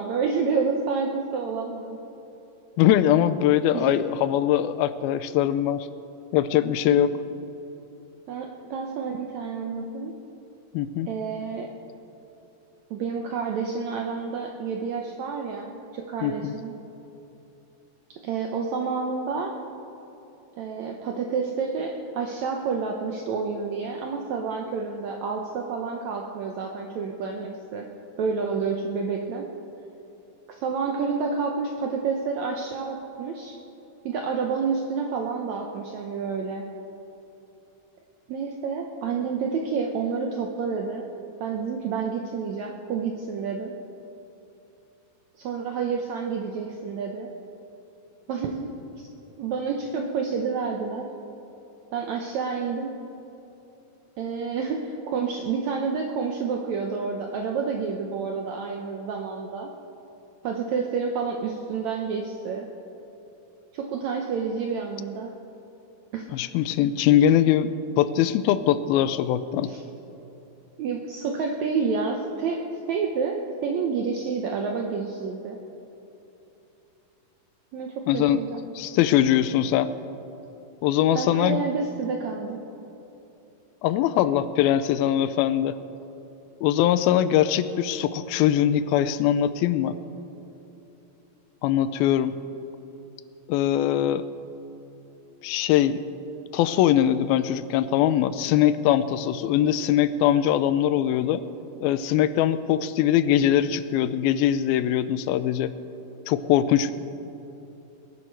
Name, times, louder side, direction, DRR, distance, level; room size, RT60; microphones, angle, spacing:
voice 1, 0.0-2.0 3.7-3.9 8.3-10.1 11.1-11.7 12.9-16.7 18.2-19.6 20.6-27.9 28.2-29.4 30.6-33.6 34.0-36.6 38.3-41.0 41.4-43.7 45.4-47.3 48.3-48.7 49.4-51.1 51.9-52.9 54.2-59.7 60.4-62.7 63.7-65.3 66.1-66.3 69.7-69.8 70.8-75.6 77.7-78.6 81.1-82.6, right 5 dB, 75° right, 2 dB, 1.6 m, -29 dB
voice 2, 2.8-5.9 6.3-7.1 10.7-11.1 16.2-16.5 66.3-67.7 68.0-69.7 78.1-78.4 78.8-79.9 80.8-81.6 83.8-85.8 86.6-90.0 91.6-92.4 93.5-94.2 95.4-96.0 96.5-101.4 101.8-105.7 106.3-106.9, left 11 dB, 90° left, 13 dB, 2.4 m, -22 dB
21.5 x 11.0 x 4.6 m, 3.0 s
omnidirectional pair, 4.2 m